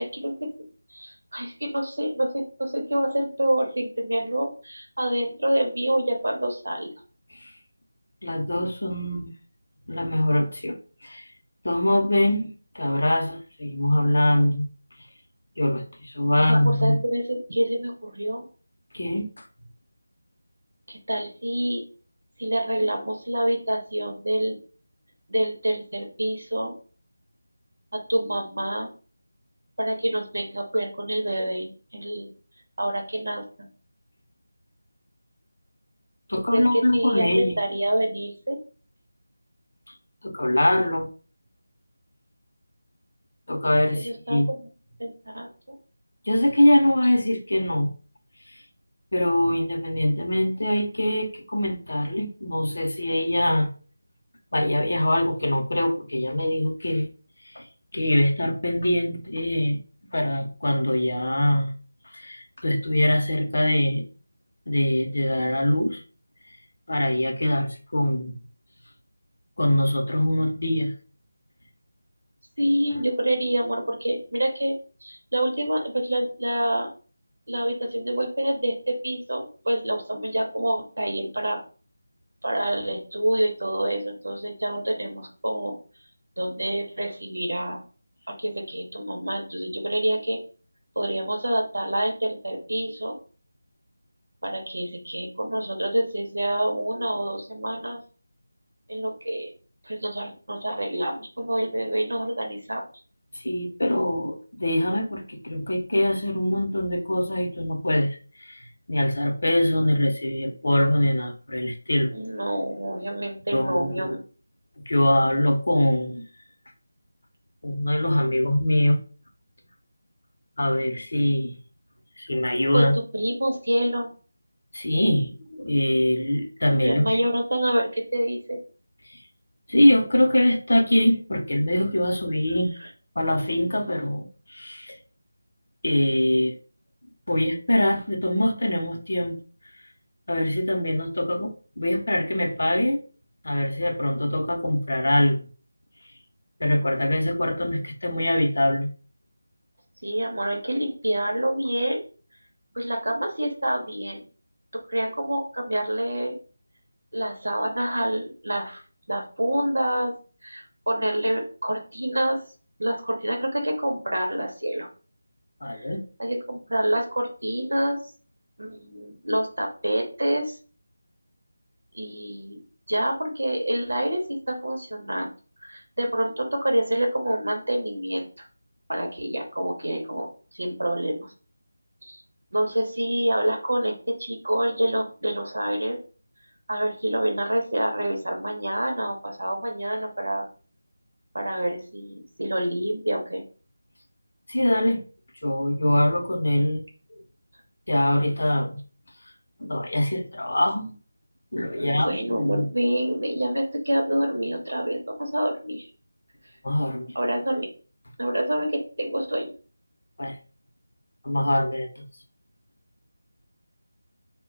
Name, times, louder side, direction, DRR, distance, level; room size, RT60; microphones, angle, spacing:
voice 1, 0.0-6.9 16.3-18.4 20.9-21.8 22.4-24.6 25.3-26.8 27.9-28.9 29.8-32.3 32.8-33.7 36.5-38.6 44.0-44.7 45.0-45.8 72.6-74.8 75.0-76.9 77.5-81.6 82.4-85.8 86.4-87.8 88.3-90.4 91.0-93.2 94.4-98.0 98.9-99.5 99.8-102.9 112.1-114.2 122.7-124.1 126.8-128.6 132.8-132.9 146.9-147.0 150.0-152.0 152.7-154.2 154.7-156.4 157.1-158.8 159.1-160.1 160.4-162.4 162.8-164.9 165.7-165.9 166.2-168.1 168.6-170.6 171.9-175.3 175.6-178.5 178.9-181.3 182.0-182.2 182.5-186.0 186.7-190.5 191.3-193.4 201.8-205.9 207.1-207.7 208.2-209.5, right 1 dB, 75° right, 2 dB, 0.8 m, -27 dB
voice 2, 8.2-9.3 9.9-11.3 11.6-12.5 12.7-14.7 15.6-17.0 18.9-19.3 36.3-37.6 40.2-41.1 43.5-44.5 46.3-47.9 49.1-53.7 54.5-57.1 57.5-57.6 57.9-59.8 60.1-61.7 62.1-64.0 64.7-66.0 66.9-68.4 69.6-70.9 103.3-108.6 108.9-112.1 113.5-114.1 114.9-116.2 117.6-119.0 120.6-121.5 122.2-122.9 124.7-127.1 129.7-132.7 133.2-135.0 135.8-136.6 137.3-139.4 140.3-143.0 143.4-145.4 146.6-148.9 165.6-166.0 194.5-195.0 195.4-196.8 197.1-197.2 197.9-198.8 199.6-200.9 201.5-202.7 206.6-207.1 210.2-210.3 211.2-212.0, left 1 dB, 55° left, 3 dB, 0.7 m, -23 dB
2.2 x 2.1 x 3.8 m, 0.38 s
figure-of-eight pair, 180°, 0 cm